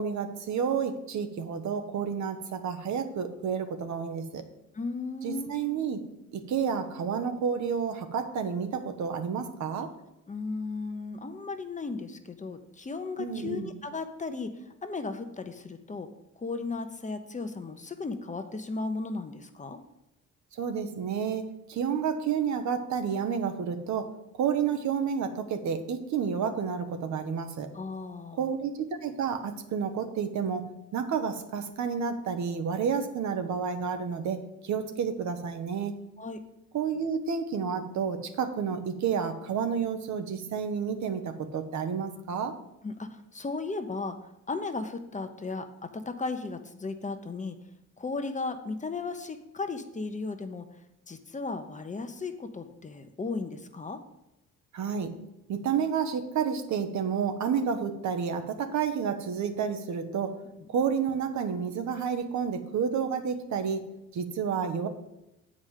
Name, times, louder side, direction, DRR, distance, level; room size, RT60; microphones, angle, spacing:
voice 1, 0.0-4.4 5.2-6.0 6.3-9.9 13.2-13.7 20.6-24.1 24.4-27.7 28.3-30.6 30.9-34.4 34.6-35.9 36.7-42.5 54.7-55.1 55.5-60.3 60.7-63.8 64.1-64.9, right 7 dB, 65° right, 7 dB, 1.1 m, -30 dB
voice 2, 4.7-5.5 10.3-16.1 16.4-19.8 27.7-28.5 36.2-36.4 42.8-47.6 48.0-50.7 51.1-54.0 60.6-60.7, left 3 dB, 25° left, 7 dB, 0.9 m, -35 dB
7.9 x 5.1 x 7.4 m, 0.89 s
cardioid pair, 90°, 30 cm